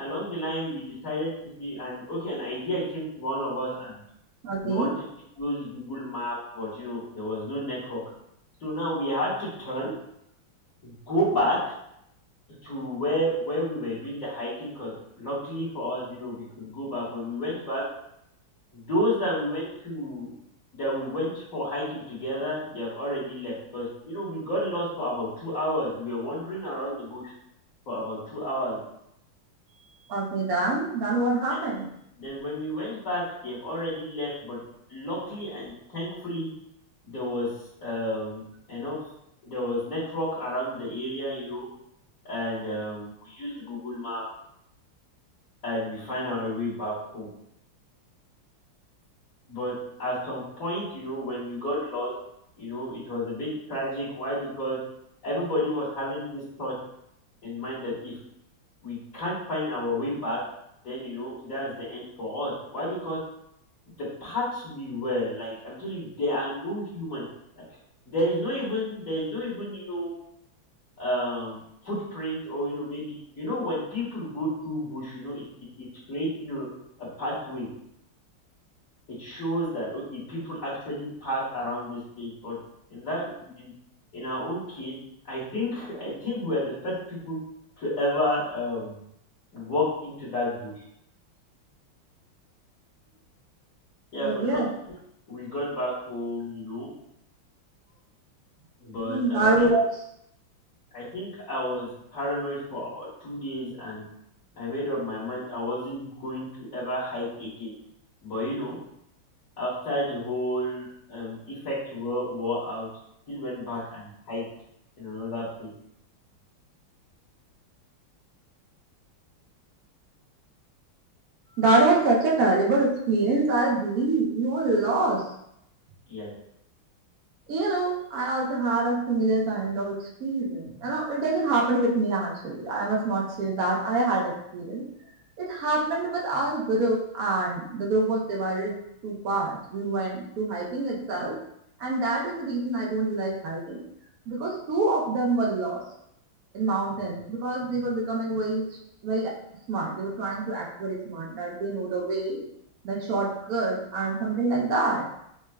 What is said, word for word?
Along the line, we decided to be, and okay, an idea came to one of us, and we Okay. wanted to use Google Map, but you know, there was no network. So now we had to turn, go back to where where we were doing the hiking, because luckily for us, you know, we could go back. When we went back, those that we went to that we went for hiking together, they have already left. Because you know, we got lost for about two hours. We were wandering around the bush for about two hours. Okay, then, then what happened? Then when we went back, they've already left. But luckily and thankfully, there was um, enough. There was network around the area, you know, and um, we used Google Map, and we find our way back home. But at some point, you know, when we got lost, you know, it was a bit tragic. Why? Because everybody was having this thought in mind that if we can't find our way back, then, you know, that's the end for us. Why? Because the paths we were, like, I'm telling you, there are no humans. Like, there is no even, there is no even, you know, um, footprint, or, you know, maybe, you know, when people go through bush, you know, it, it, it creates, you know, a pathway. It shows that, okay, people actually pass around this place. But in that, in our own case, I think, I think we are the first people to ever um, walk into that bush. Yeah, but yeah. We got back home, you know. But uh, I think I was paranoid for about two days, and I made up my mind I wasn't going to ever hike again. But you know, after the whole um, effect wore, wore out, we went back and hiked in another place. That was such a terrible experience. I believe you were lost. Yes. You know, I also had a similar kind of experience. You know, it didn't happen with me actually. I must not say that I had an experience. It happened with our group, and the group was divided into two parts. We went to hiking itself, and that is the reason I don't like hiking. Because two of them were lost in mountains because they were becoming very, very smart. They were trying to act very smart, that they know the way, the shortcut, and something like that.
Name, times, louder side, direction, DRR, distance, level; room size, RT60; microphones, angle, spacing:
voice 1, 0.0-4.0 4.6-4.9 5.4-8.0 8.6-9.9 10.8-11.7 12.6-17.8 18.7-20.3 20.7-27.3 27.9-28.8 31.5-31.6 32.2-34.6 34.9-36.5 37.0-37.5 37.8-38.4 38.7-39.0 39.4-41.7 42.2-44.2 45.6-47.3 49.5-49.7 50.0-52.1 52.6-54.8 55.2-56.7 57.4-58.2 58.8-60.4 60.8-63.2 64.2-67.2 67.6-67.7 68.1-70.1 71.0-75.4 75.8-76.7 77.2-77.7 79.2-82.6 82.9-83.7 84.1-84.9 85.3-87.4 87.8-89.0 89.5-90.7 94.1-94.6 95.3-96.9 98.8-99.7 100.9-104.0 104.6-106.5 106.7-107.7 108.2-108.8 109.6-112.9 113.3-114.4 115.0-115.7 126.1-126.3, left 1 dB, 45° left, -10 dB, 1.5 m, -31 dB
voice 2, 4.4-4.9 30.1-31.9 94.2-94.7 99.0-100.0 121.6-125.2 127.5-129.9 130.2-134.9 135.4-138.8 139.0-141.4 141.8-143.8 144.3-145.8 146.5-148.6 149.0-149.4 149.7-152.4 152.8-155.1, right 2 dB, 60° right, -3 dB, 1.0 m, -26 dB
6.2 x 2.3 x 2.3 m, 0.76 s
omnidirectional pair, 2.3 m